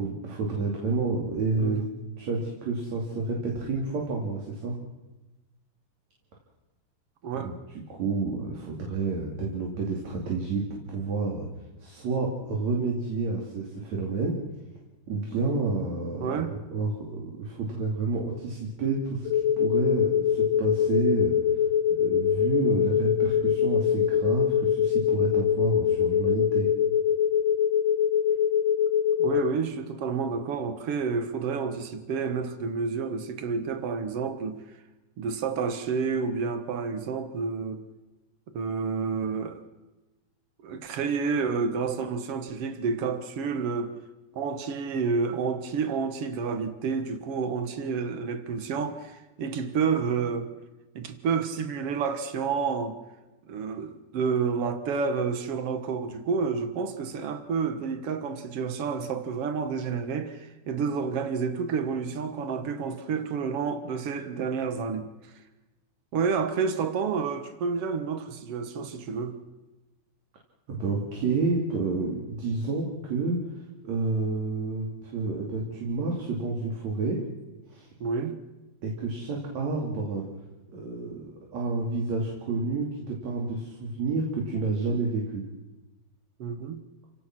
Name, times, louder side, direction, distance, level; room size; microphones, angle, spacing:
voice 1, 0.0-1.8 2.2-4.8 7.3-7.5 8.0-11.5 11.8-14.4 15.1-19.3 19.6-21.4 21.9-26.7 70.7-73.4 73.8-77.2 77.7-77.9 78.8-80.2 80.7-85.4, right 3 dB, 45° right, 3.6 m, -29 dB
voice 2, 16.2-16.5 29.2-34.6 35.2-37.8 38.5-39.6 40.6-43.9 44.3-50.5 50.9-53.0 53.5-65.1 66.1-69.4 78.0-78.4 86.4-86.8, right 5 dB, 75° right, 1.3 m, -29 dB
sound 1, 19.3-29.5, left 9 dB, 75° left, 3.1 m, -24 dB
29.5 x 17.0 x 6.1 m
omnidirectional pair, 5.0 m